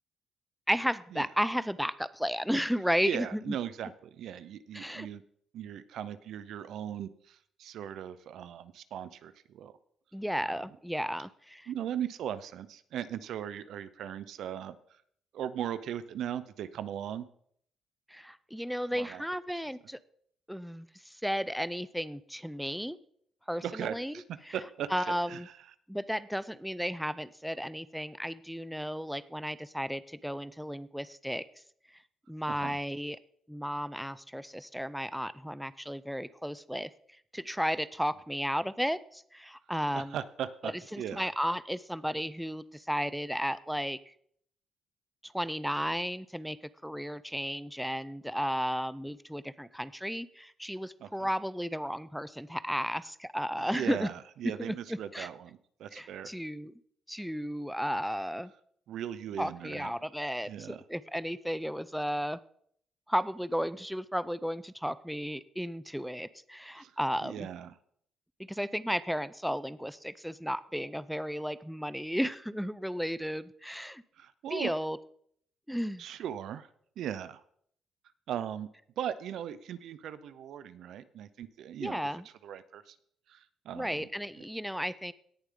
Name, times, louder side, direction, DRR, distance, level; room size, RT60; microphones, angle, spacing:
voice 1, 0.7-3.5 4.7-5.1 10.1-11.7 18.1-20.0 20.5-23.0 23.5-24.1 24.5-24.6 24.9-25.5 25.9-31.5 32.3-33.2 33.5-36.9 37.3-40.2 40.9-44.0 45.2-46.6 46.8-54.1 54.6-54.7 55.1-55.3 56.0-56.7 57.1-58.5 59.4-62.4 63.1-67.5 68.5-74.0 74.5-75.0 75.7-76.0 81.8-82.2 83.7-85.1, equal, ahead, 16 dB, 0.5 m, -34 dB
voice 2, 3.0-5.2 5.5-9.7 10.4-10.7 11.7-15.0 15.3-17.3 18.9-19.2 23.6-25.6 32.5-32.8 39.9-41.3 51.0-51.3 53.6-56.3 58.9-59.9 60.5-60.8 66.8-67.8 74.1-74.7 76.0-76.7 77.0-77.4 78.3-78.7 79.0-83.0 83.3-84.1 84.4-84.5, right 10 dB, 75° right, 14 dB, 0.6 m, -39 dB
17.5 x 6.9 x 3.8 m, 0.65 s
cardioid pair, 90°, 0 cm